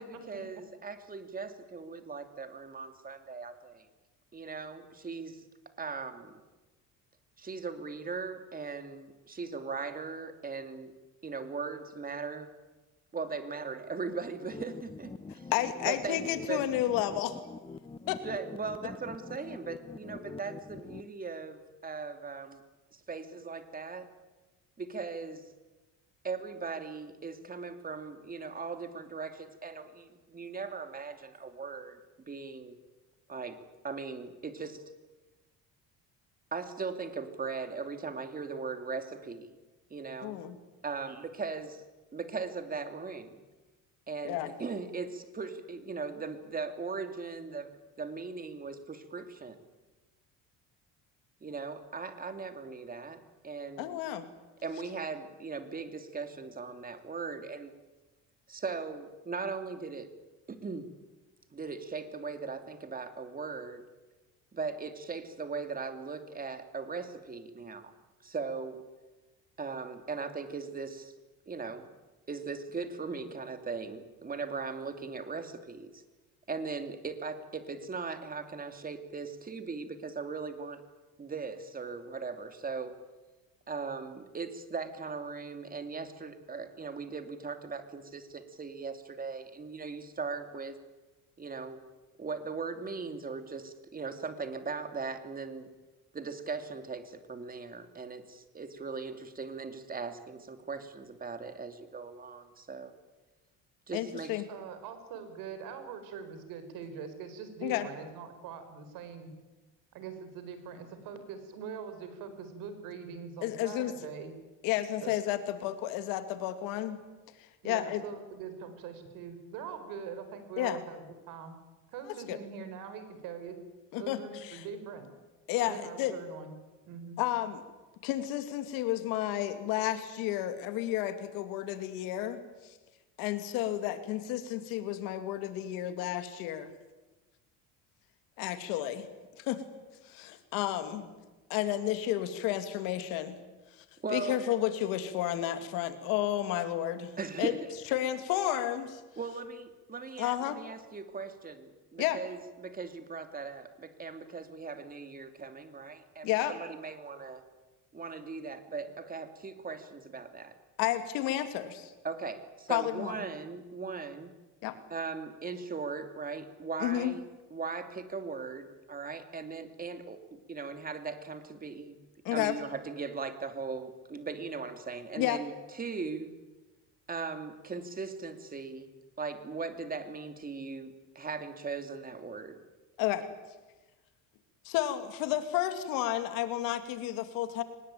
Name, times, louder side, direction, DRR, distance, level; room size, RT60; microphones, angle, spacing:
voice 1, 0.0-3.9 4.3-5.4 5.8-6.4 7.4-10.9 11.2-12.5 13.1-15.5 15.8-16.6 18.2-22.6 22.9-24.1 24.8-25.5 26.2-32.0 32.3-32.8 33.3-33.6 33.8-34.8 36.5-39.5 39.9-40.4 40.8-41.8 42.1-43.4 44.1-49.6 51.4-54.0 54.6-57.7 58.5-60.1 60.5-60.9 61.5-63.8 64.5-67.9 68.2-68.8 69.6-71.1 71.5-71.9 72.3-76.0 76.5-80.8 81.2-83.0 83.7-90.8 91.4-91.8 92.2-95.7 96.1-102.9 103.9-104.4 144.0-144.4 147.2-147.7 149.2-157.4 157.9-160.6 162.0-164.3 164.9-167.2 167.5-172.0 172.3-176.3 177.1-178.9 179.2-182.6, right 4 dB, 25° right, 8 dB, 2.8 m, -39 dB
sound 1, 14.4-21.1, left 4 dB, 15° left, 1.1 m, -45 dB
voice 2, 15.5-17.4 18.1-18.2 40.2-40.6 44.2-44.5 53.8-54.2 103.9-104.4 107.6-107.9 113.4-113.9 114.6-117.0 117.6-118.0 120.6-120.8 122.3-122.4 123.9-124.6 125.5-126.1 127.2-127.6 128.0-132.8 133.2-136.7 138.4-139.1 139.4-139.6 140.0-141.1 141.5-143.4 143.8-147.1 147.4-147.5 147.9-149.0 150.2-150.6 152.0-152.2 156.2-156.5 160.8-161.9 162.7-163.2 164.6-164.8 166.8-167.1 172.2-172.6 175.2-175.4 183.0-183.3 184.6-187.6, left 13 dB, 85° left, 10 dB, 2.5 m, -31 dB
voice 3, 104.5-109.3 109.9-114.3 115.0-115.1 117.6-121.5 121.9-123.6 124.0-125.1 125.7-126.5 126.9-127.2, right 6 dB, 80° right, 10 dB, 4.6 m, -43 dB
23.5 x 20.0 x 9.2 m, 1.2 s
cardioid pair, 105°, 33 cm